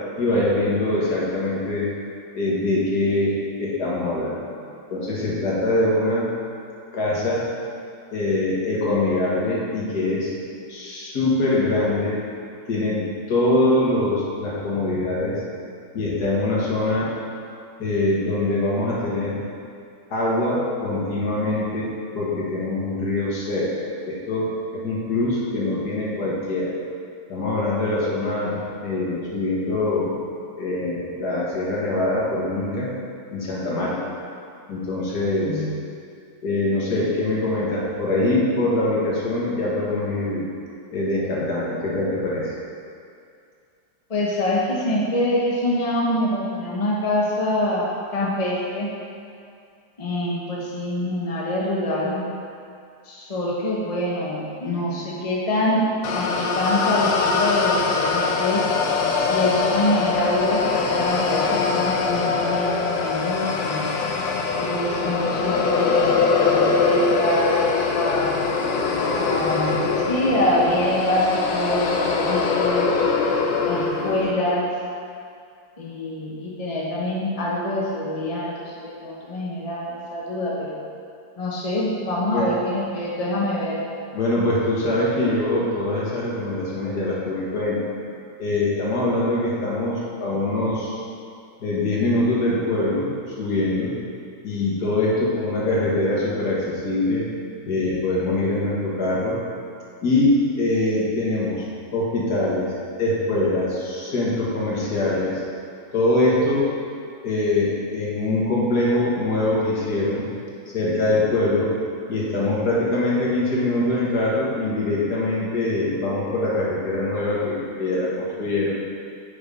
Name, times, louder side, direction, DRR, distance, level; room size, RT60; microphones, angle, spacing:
voice 1, 0.2-1.9 2.3-3.3 3.6-4.5 4.9-6.3 6.9-7.4 8.1-10.3 10.7-12.2 12.7-13.0 13.3-15.4 15.9-17.1 17.8-19.4 20.1-21.9 22.1-24.5 24.7-26.7 27.3-30.1 30.6-32.9 33.3-34.0 34.7-35.7 36.4-40.5 40.9-42.5 82.3-82.5 84.1-87.8 88.4-91.0 91.6-93.1 93.4-93.9 94.4-97.2 97.7-99.4 100.0-101.6 101.9-102.7 103.0-105.4 105.9-106.6 107.2-110.3 110.7-111.7 112.1-118.8, left 2 dB, 60° left, -6 dB, 2.0 m, -23 dB
voice 2, 44.1-48.9 50.0-52.2 53.0-55.8 56.1-58.7 59.3-63.9 64.6-68.4 69.0-73.1 73.6-74.7 75.8-80.8 81.4-83.8, left 1 dB, 35° left, -5 dB, 0.5 m, -25 dB
sound 1, 56.0-74.3, left 4 dB, 80° left, 1.4 m, -22 dB
7.9 x 5.0 x 5.3 m, 2.4 s
omnidirectional pair, 2.0 m